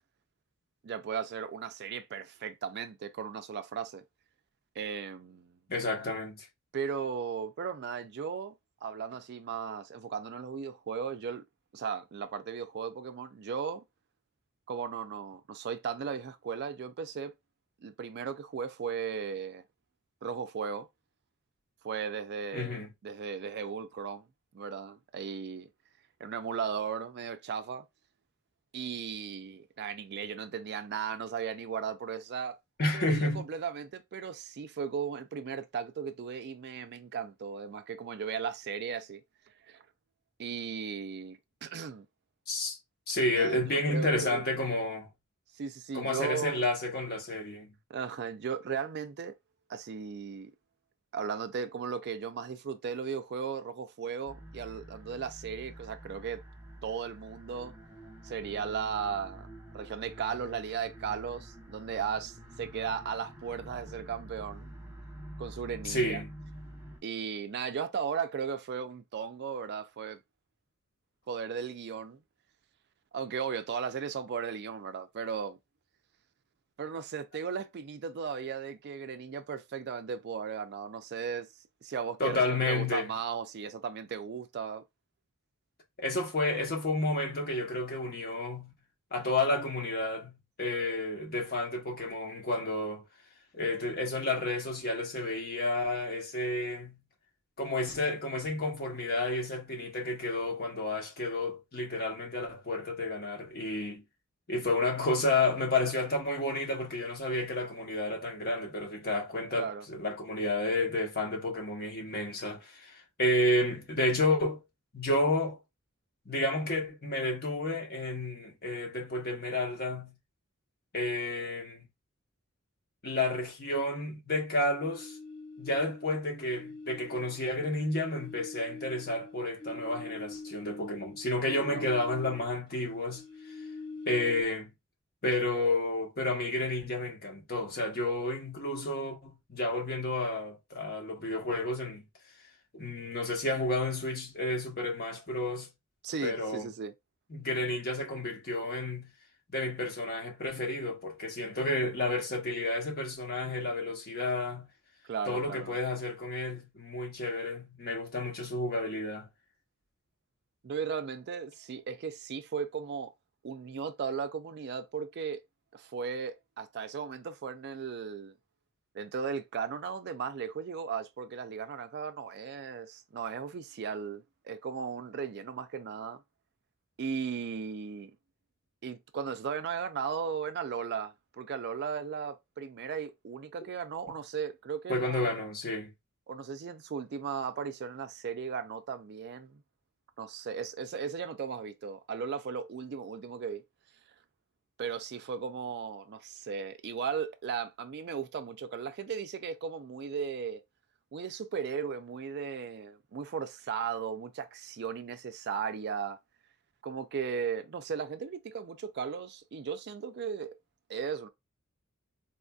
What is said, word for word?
ya puede hacer una serie perfectamente con una sola frase. Eh, Exactamente. pero, pero nada, yo hablando así más, enfocándonos en los videojuegos, yo, o sea, en la parte de videojuegos de Pokémon, yo, como no, no, no soy tan de la vieja escuela, yo empecé, el primero que jugué fue Rojo Fuego, fue desde, Ujú. desde, desde Google Chrome, ¿verdad? Ahí, en un emulador medio chafa. Y nada, en inglés yo no entendía nada, no sabía ni guardar progresa, perdido completamente, pero sí fue como el primer tacto que tuve y me, me encantó. Además que como yo veía la serie así. Y Sí, es nada, es yo bien creo que... interesante como, Sí, sí, sí, como hacer ese yo... enlace con la serie. Ajá, yo realmente, así, hablándote como lo que yo más disfruté de los videojuegos, Rojo Fuego, y hablando de la serie, o sea, creo que todo el mundo sería la región de Kalos, la Liga de Kalos, donde Ash se queda a las puertas de ser campeón con su Greninja. Sí, Y nada, yo hasta ahora creo que fue un tongo, ¿verdad? Fue poder del guión. Aunque obvio, todas las series son poder del guión, ¿verdad? Pero Pero no sé, tengo la espinita todavía de que Greninja perfectamente pudo haber ganado. No sé si si a vos qué versión te gusta totalmente. más o si esa también te gusta. Eso fue, eso fue un momento que yo creo que unió a toda la comunidad eh, de fans de Pokémon cuando eh, te- eso en las redes sociales se veía, ese, como ese, como esa inconformidad y esa espinita que quedó cuando Ash quedó literalmente a las puertas de ganar y, y fue una cosa, me pareció hasta muy bonita porque yo no sabía que la comunidad era tan grande, pero si te das cuenta, pues, Claro. la comunidad de, de fans de Pokémon es inmensa. Eh, de hecho, yo, digamos que me detuve en, eh, después de Esmeralda, en la región de Kalos. Ya después de que, de que conocí a Greninja, me empecé a interesar por esta nueva generación de Pokémon. Sino que yo me quedaba en las más antiguas, eh, pero, pero a mí Greninja me encantó. O sea, yo incluso, ya volviendo a, a los videojuegos, en Mm, no sé si has jugado en Switch eh, Super Smash Bros., Sí, sí, sí, pero sí. Greninja se convirtió en de mis personajes preferidos porque siento que la versatilidad de ese personaje, la velocidad, todo Claro, lo que claro. puedes hacer con él, muy chévere. Me gusta mucho su jugabilidad. No, y realmente sí, es que sí fue como unió a toda la comunidad porque fue, hasta ese momento fue en el, dentro del canon a donde más lejos llegó Ash, porque las ligas naranjas no es, no es oficial, es como un relleno más que nada. Y, y cuando eso todavía no había ganado en Alola, porque Alola es la primera y única que ganó, o no sé, creo que Fue cuando la, ganó, sí. o no sé si en su última aparición en la serie ganó también, no sé, es- ese, ese ya no tengo más visto, Alola fue lo último, último que vi, pero sí fue como, no sé, igual la, a mí me gusta mucho, la gente dice que es como muy de... Muy de superhéroe, muy de, muy forzado, mucha acción innecesaria, como que, no sé, la gente critica mucho a Carlos y yo siento que es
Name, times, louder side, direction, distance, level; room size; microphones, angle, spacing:
voice 1, 0.8-4.0 4.8-5.6 6.7-8.5 8.8-11.4 11.7-13.8 14.7-17.3 17.8-19.6 20.2-20.9 21.8-22.8 23.0-24.3 24.5-25.7 26.2-27.8 28.7-32.6 32.9-39.2 39.7-39.8 40.4-42.1 43.3-44.4 45.6-46.6 47.9-49.4 49.7-50.5 51.1-56.4 56.8-57.7 58.2-59.5 59.7-64.7 65.4-66.2 67.0-70.2 71.3-72.2 73.1-75.6 76.8-81.5 81.8-84.8 109.6-109.8 131.7-131.8 146.0-146.9 155.1-155.7 160.6-163.1 163.4-165.4 165.7-168.3 168.9-176.2 177.0-178.1 178.8-185.3 186.3-189.5 190.2-193.6 194.8-200.6 201.1-206.2 206.8-210.6 210.9-211.3, right 6 dB, 50° right, 0.4 m, -36 dB
voice 2, 5.7-6.5 22.5-22.9 32.8-33.4 42.5-42.8 43.1-45.1 45.9-47.7 65.8-66.3 82.2-83.1 86.0-88.7 89.1-93.0 93.5-97.0 97.6-104.0 104.5-114.6 114.9-115.6 116.2-120.1 120.9-121.9 123.0-125.2 125.6-133.2 134.1-134.7 135.2-142.0 142.7-145.7 146.2-146.7 147.3-149.1 149.5-154.7 155.3-159.3 184.9-185.9, left 2 dB, 45° left, 1.1 m, -31 dB
sound 1, 54.3-67.0, right 1 dB, 15° right, 1.2 m, -48 dB
sound 2, 124.8-126.1 126.5-132.6 132.8-134.4, left 4 dB, 25° left, 0.8 m, -45 dB
4.1 x 2.6 x 2.3 m
head